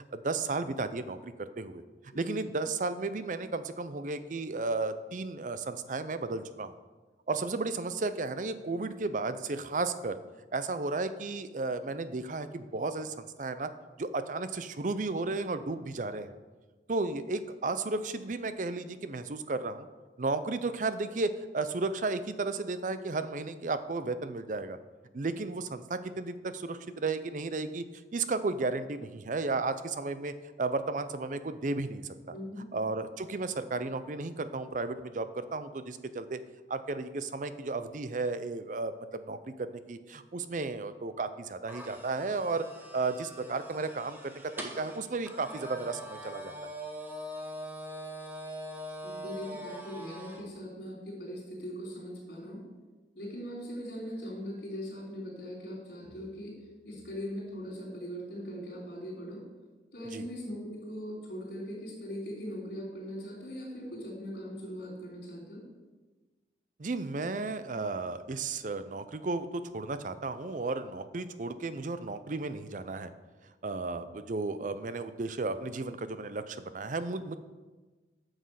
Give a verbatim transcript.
दस साल बिता दिए नौकरी करते हुए। लेकिन इन दस साल में भी मैंने कम से कम हो गए कि अ, तीन अ, संस्थाएँ मैं बदल चुका हूँ। और सबसे बड़ी समस्या क्या है ना, ये कोविड के बाद से ख़ासकर ऐसा हो रहा है कि अ, मैंने देखा है कि बहुत सारी संस्थाएँ ना, जो अचानक से शुरू भी हो रहे हैं और डूब भी जा रहे हैं। तो ये एक असुरक्षित भी मैं कह लीजिए कि महसूस कर रहा हूँ। नौकरी तो ख़ैर देखिए अ, सुरक्षा एक ही तरह से देता है कि हर महीने की आपको वेतन मिल जाएगा। लेकिन वो संस्था कितने दिन तक सुरक्षित रहेगी, नहीं रहेगी, इसका कोई गारंटी नहीं है या आज के समय में अ, वर्तमान समय में कोई दे भी नहीं सकता। और चूँकि मैं सरकारी नौकरी नहीं करता हूँ, प्राइवेट में जॉब करता हूँ, तो जिसके चलते आप कह लीजिए कि समय की जो अवधि है एक अ, मतलब नौकरी करने की, उसमें तो काफ़ी ज़्यादा ही जाता है और अ, जिस प्रकार का मेरा काम करने का तरीका है, उसमें भी काफ़ी ज़्यादा मेरा समय चला जाता है। जी, देखिए काफ़ी गहराई के साथ मैं आपकी परिस्थितियों को समझ पा रहा हूँ। लेकिन मैं आपसे भी जानना चाहूँगा कि जैसा आपने बताया कि आप चाहते हो कि इस करियर में थोड़ा-सा परिवर्तन करके आप आगे बढ़ो। तो ऐसे जी। में इस नौकरी को छोड़ कर के किस तरीके की नौकरी आप करना चाहते हो या फिर कुछ अपना काम शुरुआत करना चाहते हो? जी, मैं अ, इस नौकरी को तो छोड़ना चाहता हूँ और नौकरी छोड़ के मुझे और नौकरी में नहीं जाना है। अ, जो अ, मैंने उद्देश्य अपने जीवन का जो मैंने लक्ष्य बनाया है, मु मुझ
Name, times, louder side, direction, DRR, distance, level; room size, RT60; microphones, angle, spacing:
voice 1, 0.1-1.8 2.2-6.7 7.3-10.2 10.5-13.7 14.0-16.4 16.9-19.9 20.2-24.8 25.1-27.8 28.1-32.3 32.7-36.4 36.7-42.7 42.9-46.7 60.1-60.2 66.8-73.1 73.6-77.4, right 3 dB, 45° right, 12 dB, 0.5 m, -34 dB
voice 2, 2.1-2.5 32.3-32.7 49.0-52.6 53.2-56.5 56.8-59.4 59.9-65.6, equal, 75° left, -9 dB, 3.8 m, -40 dB
sound 1, 41.7-50.4, equal, 10° right, 1.0 m, -43 dB
9.2 x 6.4 x 6.4 m, 1.3 s
head